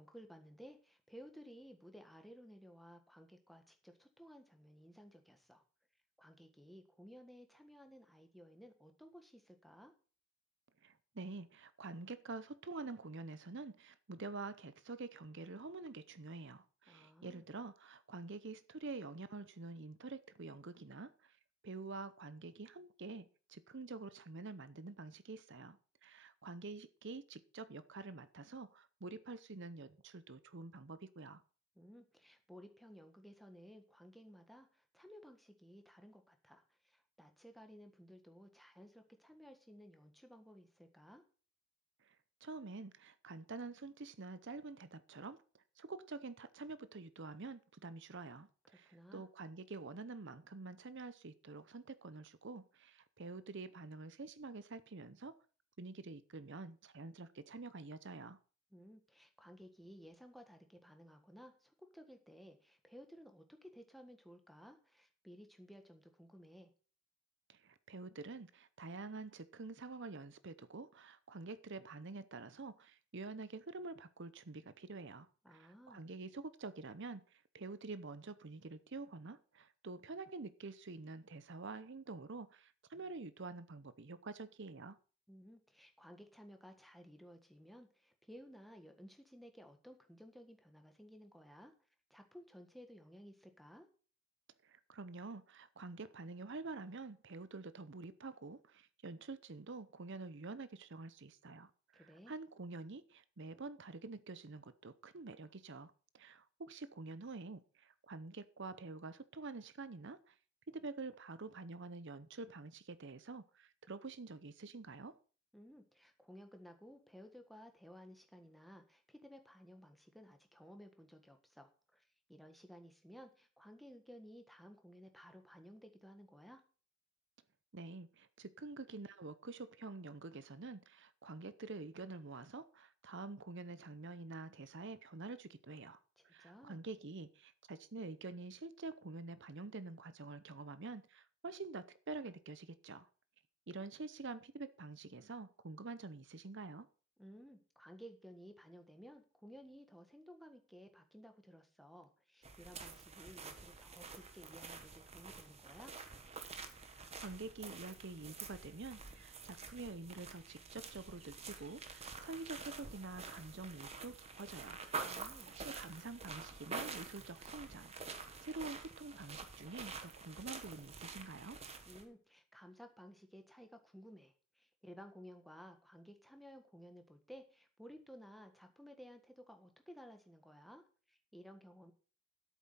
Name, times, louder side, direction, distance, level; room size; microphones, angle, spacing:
voice 1, 0.0-5.6 6.2-9.9 16.9-17.4 31.7-41.2 48.8-49.3 58.7-66.7 75.4-76.0 85.3-91.7 92.1-93.9 101.9-102.3 115.5-122.0 122.3-126.6 136.2-136.8 147.2-156.0 165.0-165.6 171.8-181.9, equal, ahead, 1.5 m, -57 dB
voice 2, 10.8-21.4 21.6-31.4 42.0-42.1 42.4-45.4 45.8-55.3 55.8-58.4 67.5-85.0 94.6-110.3 110.7-115.2 127.7-136.0 136.3-143.1 143.7-146.9 156.8-164.8 165.1-167.9 168.4-171.6, right 3 dB, 55° right, 0.7 m, -48 dB
sound 1, 152.4-172.0, right 4 dB, 30° right, 1.2 m, -48 dB
11.0 x 8.5 x 5.7 m
head